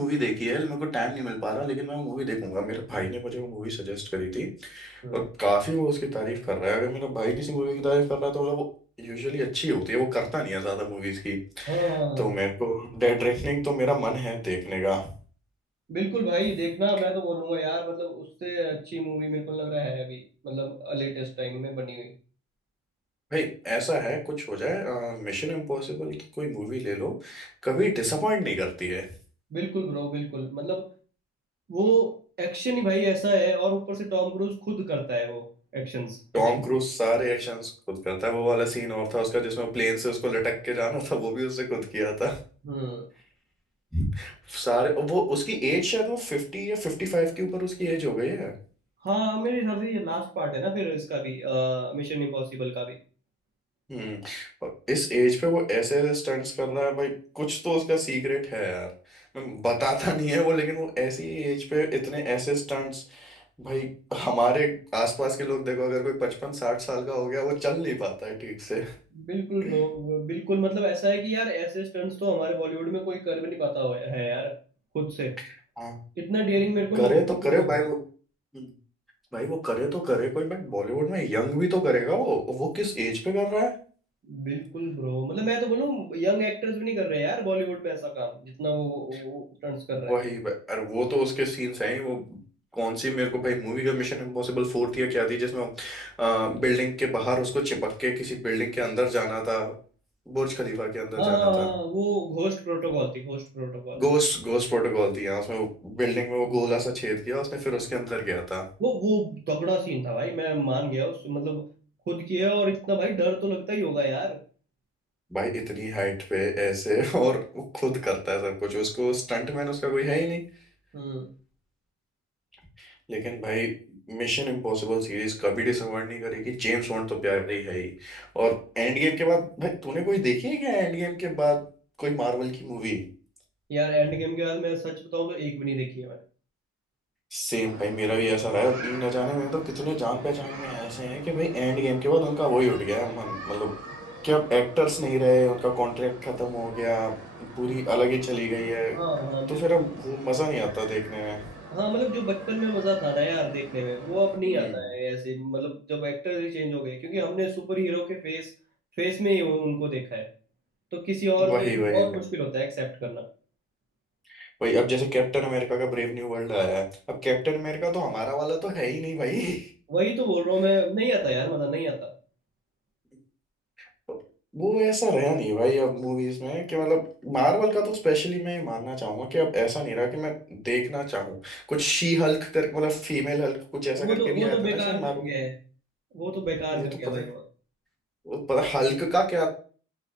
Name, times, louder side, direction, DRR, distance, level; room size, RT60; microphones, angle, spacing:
voice 1, 0.0-8.7 9.0-15.1 23.3-29.0 36.3-42.4 43.9-48.5 53.9-68.9 69.6-69.8 75.8-76.0 76.9-78.0 78.5-78.7 79.3-83.8 90.1-92.4 92.8-99.7 100.3-101.7 103.9-108.7 115.3-120.4 122.8-123.7 124.1-131.6 132.0-133.0 137.3-143.7 144.2-147.2 147.6-149.0 149.5-151.4 154.5-154.7 161.4-162.2 164.3-169.7 173.8-174.2 174.5-185.3 186.7-187.3 188.2-189.5, right 1 dB, ahead, -1 dB, 0.9 m, -27 dB
voice 2, 11.7-12.3 15.9-22.1 29.5-30.9 31.7-35.4 35.7-36.4 42.7-43.1 49.0-53.0 69.2-74.5 74.9-75.4 76.2-77.2 77.5-77.6 84.3-90.1 101.2-104.0 108.8-111.7 112.1-114.4 120.9-121.3 133.7-136.2 147.6-147.7 148.9-149.9 151.7-158.5 159.0-160.3 160.9-163.3 169.9-172.1 184.0-185.5 186.1-187.4, right 2 dB, 35° right, 0 dB, 0.5 m, -27 dB
sound 1, 137.6-154.4, right 2 dB, 75° right, 0.8 m, -42 dB
2.4 x 2.2 x 2.4 m, 0.37 s
cardioid pair, 90°, 30 cm